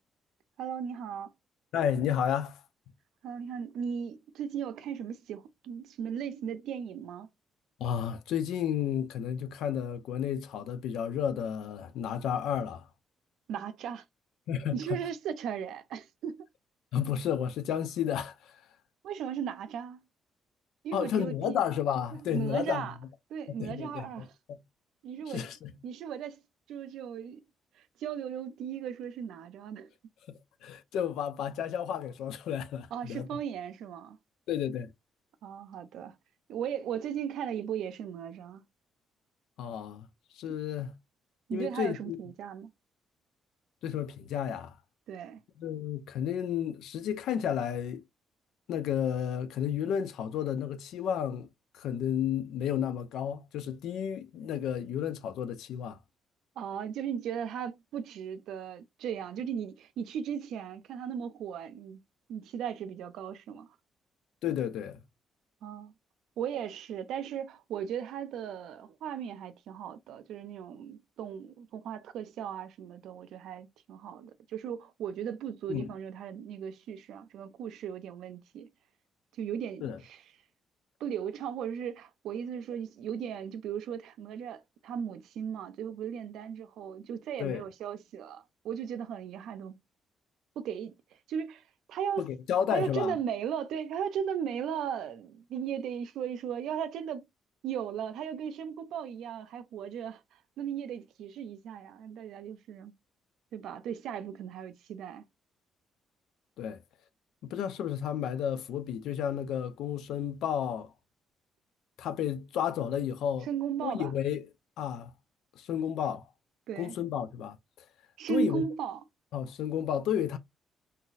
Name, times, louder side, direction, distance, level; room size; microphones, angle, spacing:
voice 1, 0.6-1.3 3.2-7.3 13.5-14.0 14.7-16.5 19.0-20.0 20.8-21.6 22.3-22.9 23.3-24.3 25.0-25.4 25.8-26.4 26.7-27.4 27.8-29.9 32.9-34.2 35.4-36.2 36.5-38.6 40.5-40.6 41.5-42.7 45.1-45.4 56.6-62.0 62.3-63.7 65.6-65.9 66.4-78.7 79.4-80.2 81.0-89.8 90.6-90.9 91.3-91.6 91.9-92.2 92.7-97.2 97.6-100.2 100.6-102.9 103.5-105.2 113.4-114.1 116.7-117.0 118.2-119.0, right 8 dB, 80° right, 0.5 m, -37 dB
voice 2, 1.7-2.6 7.8-12.9 14.5-15.0 16.9-18.6 20.9-22.9 23.5-24.6 25.3-25.7 30.3-33.3 34.5-34.9 39.6-40.1 40.3-40.9 41.5-42.2 43.8-44.7 45.6-48.0 48.7-51.5 51.7-56.0 64.4-65.0 75.7-75.9 79.8-80.0 87.4-87.6 92.2-93.2 106.6-106.8 107.4-110.9 112.0-113.5 113.8-114.4 114.8-115.1 115.6-116.3 116.8-117.6 118.3-118.6 119.3-120.4, left 9 dB, 85° left, 0.5 m, -32 dB
3.9 x 2.7 x 2.4 m
cardioid pair, 90°, 0 cm